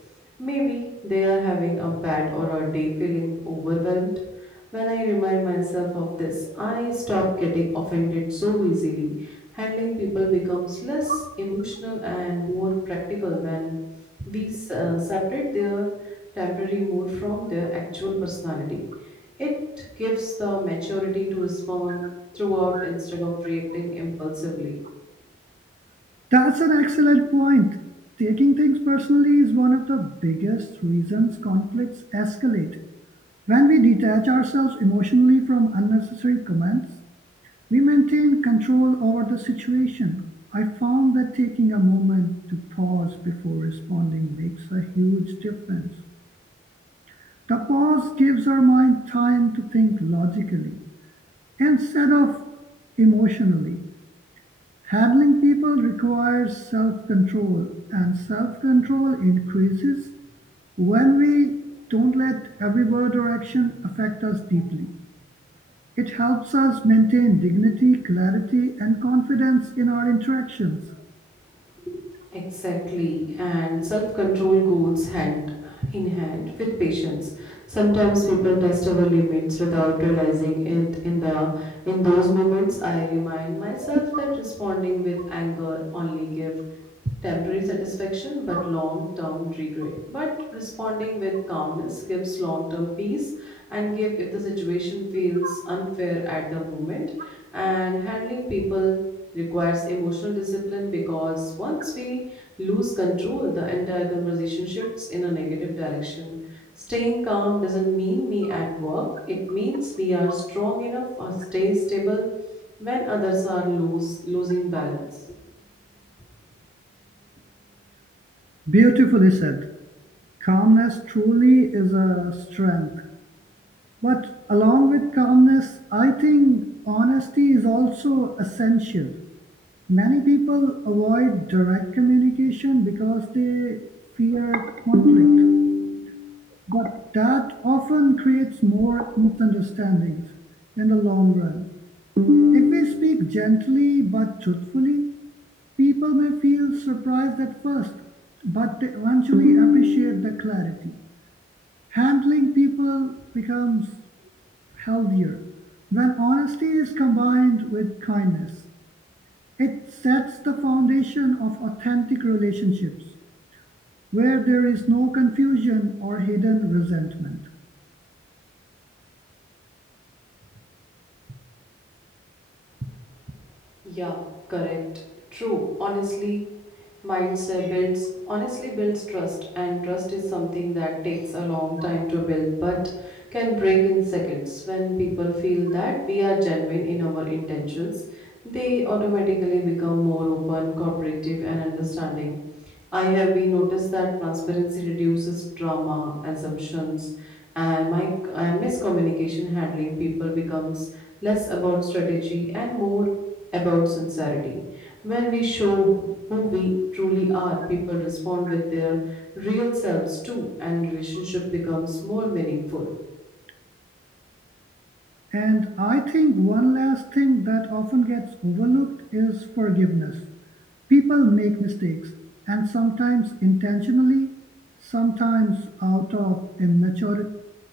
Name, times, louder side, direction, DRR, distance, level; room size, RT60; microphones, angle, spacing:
voice 1, 0.4-4.1 4.7-13.7 14.3-15.9 16.3-18.8 19.4-19.5 19.8-22.0 22.3-24.8 71.9-72.0 72.3-86.5 87.2-99.0 99.3-106.6 106.9-112.2 112.8-115.1 173.8-174.2 174.5-174.8 175.3-176.4 177.0-192.4 192.9-203.1 203.5-212.9, equal, 5° right, -6 dB, 4.1 m, -25 dB
voice 2, 26.3-27.8 28.2-32.7 33.5-36.8 37.7-40.2 40.5-45.9 47.5-50.8 51.6-52.4 53.0-53.8 54.9-60.0 60.8-61.5 61.9-64.9 66.0-70.8 83.8-83.9 88.5-88.6 95.4-95.6 118.7-119.6 120.4-122.9 124.0-129.1 129.9-133.8 134.2-136.1 136.7-140.2 140.8-141.6 142.2-145.0 145.8-147.9 148.4-150.9 151.9-153.9 154.8-155.4 155.9-158.5 159.6-159.8 160.0-162.9 164.1-167.4 215.3-220.1 220.9-222.0 222.5-224.3 224.9-227.2, right 1 dB, 40° right, 8 dB, 0.8 m, -20 dB
9.7 x 7.2 x 6.0 m, 1.0 s
head